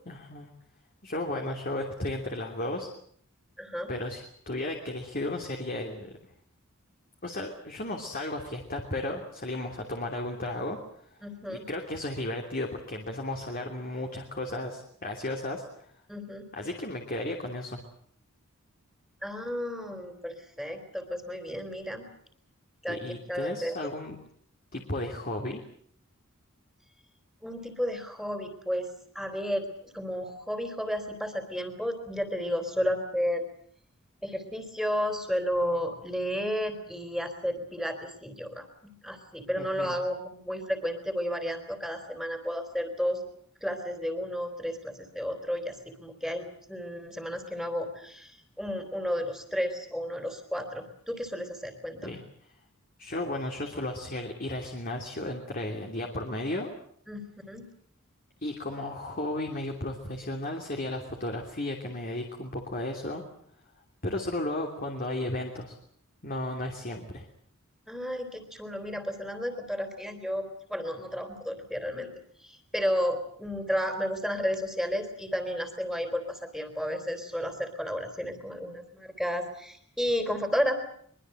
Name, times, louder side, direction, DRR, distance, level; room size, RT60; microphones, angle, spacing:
voice 1, 0.1-0.5 1.0-2.9 3.9-6.1 7.2-10.8 11.1-11.2 11.5-15.9 16.6-17.8 22.9-24.2 24.7-25.6 39.6-40.0 52.0-52.2 53.0-56.7 58.4-63.2 64.0-65.8 66.2-67.3, left 1 dB, 40° left, 2 dB, 3.0 m, -34 dB
voice 2, 3.6-3.9 11.2-11.7 16.1-16.5 19.2-22.1 22.8-23.0 23.3-23.8 27.4-28.8 29.1-33.4 34.2-43.3 43.6-52.2 57.1-57.6 67.9-72.1 72.4-80.8, equal, ahead, 4 dB, 3.5 m, -32 dB
23.5 x 23.0 x 7.8 m, 0.65 s
head